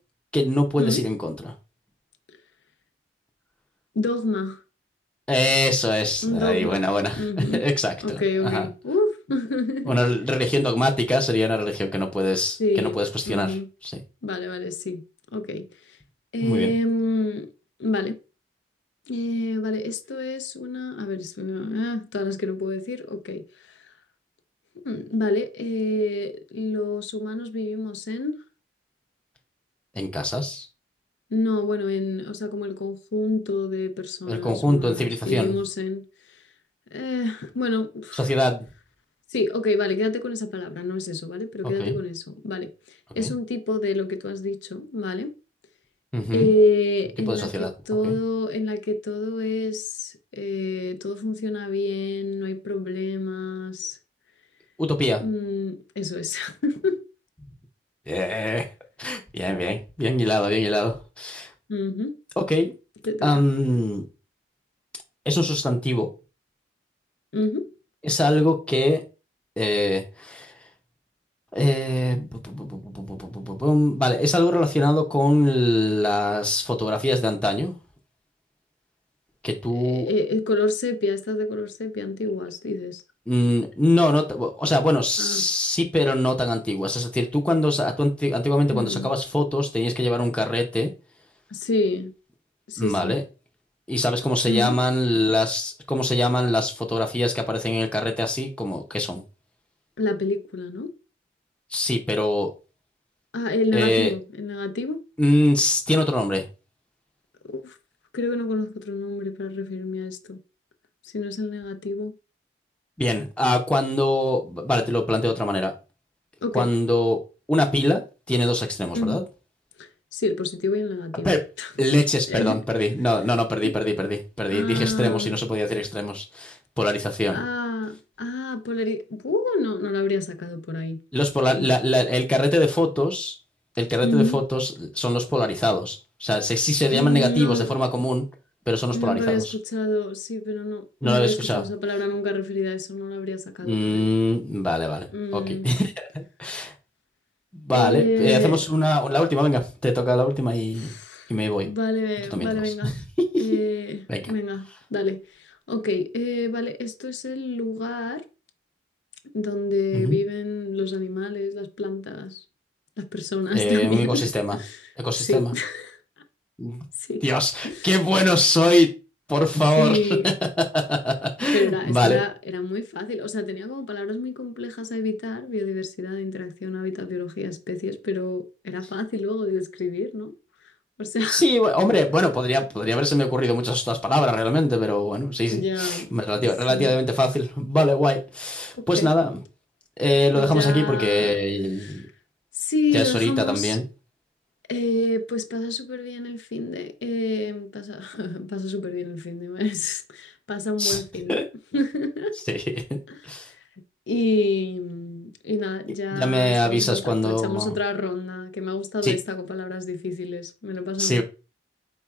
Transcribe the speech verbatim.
que no puedes ir Mm. en contra. Dogma. Eso es. Un Ahí, dogma. buena, buena. Ujú. Ok, Exacto. ok. Ajá. Uf. Una religión dogmática sería una religión que no puedes, que no Sí. puedes cuestionar. Ujú. Sí. Vale, vale, sí. Ok. Muy bien. Em, vale. Eh, vale, esto es una... A ver, es- ah, todas las que no puedo decir. Ok. Mm, Vale. eh, los humanos vivimos en... En casas. No, bueno, en... O sea, como el conjunto de El personas conjunto en humanas civilización. vivimos en... eh, bueno, Sociedad. sí, ok, vale, quédate con esa palabra, no es eso, ¿vale? Pero Ok. quédate con eso, vale. Es Ok. un tipo de lo que tú has dicho, ¿vale? Ujú. Eh, Tipo en de la que sociedad. Ok. todo, en la que todo es, eh, todo funciona bien, no hay problemas. Utopía. Mm, eso es. Eh, Bien, bien. Bien hilado, bien hilado. Ujú, Ok. te toca. am, es un sustantivo. Ujú, Es algo que... eh, eh, pu- pu- pu- pu- pu- pu- pu- pu- pu- pum. Vale, es algo relacionado con las fotografías de antaño que Eh, tú... eh, el color sepia, estas de color sepia antiguas, dices. mm, no, no, te- o sea, bueno, Ah, sí, pero no tan antiguas. Es decir, tú cuando, sa- tú anti- antiguamente cuando ujú, sacabas fotos tenías que llevar un carrete, sí, sí, sí. ¿vale? ¿Y sabes cómo se Ujú. llaman las, cómo se llaman las fotografías que aparecen en el carrete así? ¿Cómo, qué son? La película, ¿no? Sí, pero Ah, el eh, negativo, el negativo. mm, s- tiene otro nombre. Uf, creo que no conozco otro nombre para referirme a esto. Si no es el negativo. Bien, ah, cuando... Vale, te lo planteo de otra manera. Ok. Cuando una pila tiene dos extremos, ¿verdad? Ujú. Sí, el positivo y el negativo. Per- Leches, perdón, perdí. No, no, no, perdí, perdí, perdí, perdí. Dije extremos y Ah, no se podía decir extremos. Polarización. ah, ah, polari... Uh, no, no lo habría sacado por ahí. Los pola- la- No. la- el carrete de fotos, el carrete de Ujú. fotos son los polarizados. O sea, se- sí se llaman negativos de No, forma común, pero son los nunca había polarizados. escuchado, sí, pero no, No lo no había había escuchado escuchado. esa palabra nunca referida a eso, no lo habría sacado por ahí. Mm, vale, vale. Ok. Mm, Vale, eh, hacemos eh, una, la última, venga. Te toca la última y, y me voy. Y tú Vale, también te vale, vas. venga. Eh, Venga. venga, dale. Ok, eh, vale, esto es el lugar donde Ujú. viven los animales, las plantas, las personas Eh, un también. ecosistema. Sí, Ecosistema. sí, Dios, qué bueno soy, por favor. sí. Pero era, esta Vale. era, era muy fácil. O sea, tenía como palabras muy complejas a evitar, biodiversidad, interacción, hábitat, biología, especies, pero era fácil luego de describir, ¿no? O sea, Sí, bu- hombre, bueno, podría, podría haberse ocurrido muchas otras palabras realmente, pero bueno, sí, sí. ya, Relati- sí. relativamente fácil. Vale, guay. Ok, Pues nada, eh, lo pues dejamos aquí ya. porque Sí, ya lo es horita dejamos. también. Eh, pues pasa súper bien el fin de. eh, pasa pasa súper bien el fin de mes. Pasa un buen fin de. Sí. Y, y nada, Ya ya me estamos en avisas contacto. Echamos cuando... otra ronda, que me ha gustado Sí, esta con palabras difíciles. Me lo pasa sí, bien.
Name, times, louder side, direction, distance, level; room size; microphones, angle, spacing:
voice 1, 0.3-1.5 5.3-8.7 9.9-13.6 13.8-14.0 16.4-16.7 29.9-30.7 34.3-35.5 38.1-38.7 41.6-42.0 43.2-43.3 46.1-46.5 47.3-47.7 48.0-48.2 54.8-55.2 58.1-58.6 59.0-61.5 62.4-62.7 63.2-64.0 65.3-66.1 68.0-69.0 69.6-70.5 71.5-77.7 79.4-80.1 83.3-90.9 92.8-93.2 93.9-99.2 101.7-102.5 103.7-104.1 105.2-106.5 113.0-115.7 116.5-117.2 117.5-118.0 118.3-119.2 121.2-121.4 121.8-127.4 131.1-133.3 133.8-138.2 138.7-139.5 141.0-141.6 143.6-145.1 145.3-146.7 147.5-150.9 151.3-151.7 152.3-152.9 153.3-153.5 154.1-154.3 159.9-160.2 163.5-164.6 165.0-165.5 166.6-166.8 167.2-168.9 169.3-170.2 170.7-172.2 181.3-189.4 190.0-192.1 192.9-193.8 200.8-201.0 201.3-201.4 202.5-202.6 202.9-203.0 203.2-203.5 206.1-207.7 209.0-209.2 211.0-211.2, left 1 dB, 5° left, 0.6 m, -23 dB
voice 2, 4.0-4.6 6.2-6.9 7.1-7.6 8.0-10.0 12.6-13.0 13.3-13.7 14.2-15.0 15.3-15.7 16.3-17.5 17.8-18.2 19.1-23.4 24.8-28.3 31.3-36.0 36.9-38.3 39.3-42.7 43.2-45.3 46.3-54.0 55.2-57.0 61.7-62.1 63.0-63.3 67.3-67.7 79.7-83.0 85.2-85.5 88.7-89.1 91.5-92.1 92.7-93.2 94.5-94.8 100.0-100.9 103.3-105.0 107.4-107.7 108.1-110.4 111.1-112.1 116.4-116.7 118.9-119.2 119.8-122.0 122.3-122.6 123.6-123.7 124.5-125.4 127.3-131.0 131.6-131.7 134.0-134.4 136.9-137.8 138.9-144.1 145.1-145.7 147.7-148.6 150.8-151.3 151.6-152.9 153.4-158.2 159.3-162.4 163.0-164.8 165.1-166.0 167.1-167.2 167.6-167.9 169.8-170.3 171.5-180.3 181.0-181.4 185.5-186.1 186.7-186.9 188.8-189.1 190.3-191.3 191.8-191.9 192.6-193.8 194.7-201.5 201.7-202.3 203.1-203.2 204.1-211.2, left 3 dB, 80° left, 0.5 m, -27 dB
4.4 x 4.3 x 2.4 m
head